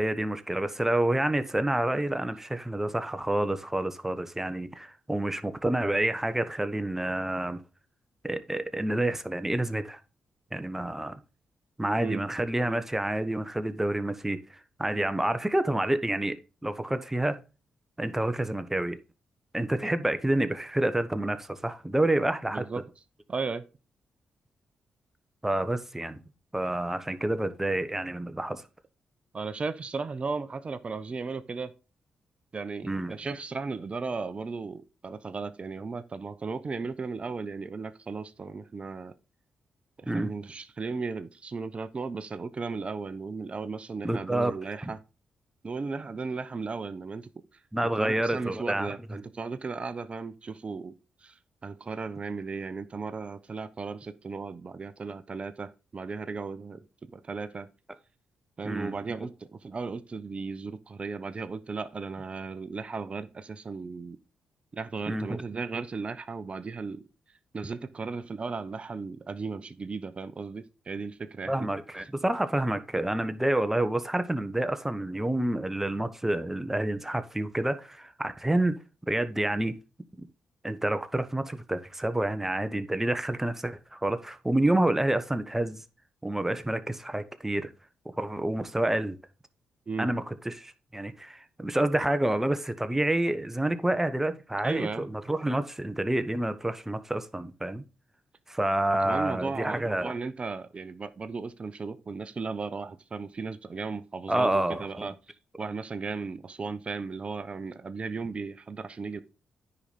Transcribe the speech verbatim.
هي دي المشكلة. بس لو يعني تسألني على رأيي، لا أنا مش شايف إن ده صح خالص خالص خالص يعني. ومش مقتنع بأي حاجة تخلي إن إن ده يحصل. يعني إيه لازمتها؟ يعني ما ما عادي، ما نخليها ماشية عادي، ونخلي الدوري ماشي عادي يا عم. على فكرة طب معل- يعني لو فكرت فيها، أنت هو كزملكاوي، أنت تحب أكيد إن يبقى في فرقة تالتة منافسة، صح؟ الدوري يبقى أحلى حتى. بالظبط، ايوه ايوه. فبس يعني فعشان كده بتضايق يعني من اللي حصل. انا شايف الصراحه ان هو حتى لو كانوا عاوزين يعملوا كده، يعني انا امم. شايف الصراحه ان الاداره برضو قراراتها غلط. يعني هما طب ما هو كانوا ممكن يعملوا كده من الاول، يعني يقول لك خلاص طبعا احنا امم. خلينا خليهم يتخصموا منهم ثلاث نقط، بس هنقول كده من الاول، نقول من الاول مثلا ان احنا عدلنا بالظبط. اللائحه. نقول ان احنا عدلنا اللائحه من الاول، انما انتوا انها القرار اساسا اتغيرت مش وبتاع. واحده، انتوا بتقعدوا كده قاعده فاهم تشوفوا هنقرر نعمل ايه. يعني انت مرة طلع قرار ست نقط، بعديها طلع ثلاثة، بعديها رجعوا تبقى ثلاثة، فاهم. امم. وبعديها قلت في الأول قلت دي ظروف قهرية، بعديها قلت لا ده أنا اللائحة اتغيرت أساسا. اللائحة اتغيرت، طب أنت امم. إزاي غيرت اللائحة وبعديها ال... نزلت القرار اللي في الأول على اللائحة القديمة مش الجديدة؟ فاهم قصدي؟ هي دي الفكرة يعني. فاهمك بصراحة، فاهمك. أنا متضايق والله. وبص، عارف أنا متضايق أصلا من اليوم اللي الماتش الأهلي انسحب فيه وكده. عشان بجد يعني، أنت لو كنت رحت الماتش كنت هتكسبه يعني عادي. أنت ليه دخلت نفسك في حوارات؟ ومن يومها والأهلي أصلا اتهز، وما بقاش مركز في حاجات كتير، وف- ومستواه قل. أنا امم. ما كنتش يعني، مش قصدي حاجة والله، بس طبيعي الزمالك واقع دلوقتي، فعادي أيوه يعني. ما تروح الماتش. أنت ليه ليه ما تروحش الماتش أصلا؟ فاهم؟ وكمان فدي موضوع موضوع حاجة. إن أنت يعني ب- برضو قلت أنا مش هروح والناس كلها بقى راحت، فاهم. وفي ناس بتبقى جاية من اه محافظات وكده اه. بقى، واحد مثلا جاي من أسوان فاهم، اللي هو من قبلها بيوم بيحضر عشان يجي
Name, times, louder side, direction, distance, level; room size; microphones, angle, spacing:
voice 1, 0.0-7.6 8.2-10.0 10.5-11.2 11.8-14.4 14.8-16.3 16.6-17.3 18.0-19.0 19.5-22.6 25.4-26.2 26.5-28.6 32.8-33.2 40.1-40.3 44.0-44.6 47.7-48.9 58.6-58.9 65.1-65.4 71.4-78.8 79.1-79.7 80.2-80.3 80.6-85.8 86.2-87.7 88.2-89.2 90.0-97.8 98.5-100.1 104.3-105.1, right 1 dB, 10° right, 1.3 m, -28 dB
voice 2, 23.3-23.7 28.5-28.6 29.3-31.7 32.5-39.1 40.0-45.0 45.6-47.3 47.9-50.9 51.2-57.7 58.6-64.2 64.7-67.0 67.5-71.7 89.9-90.1 94.6-95.1 99.0-105.1 105.6-109.2, right 4 dB, 40° right, 0.9 m, -36 dB
9.8 x 5.2 x 4.3 m
supercardioid pair, 45°, 3 cm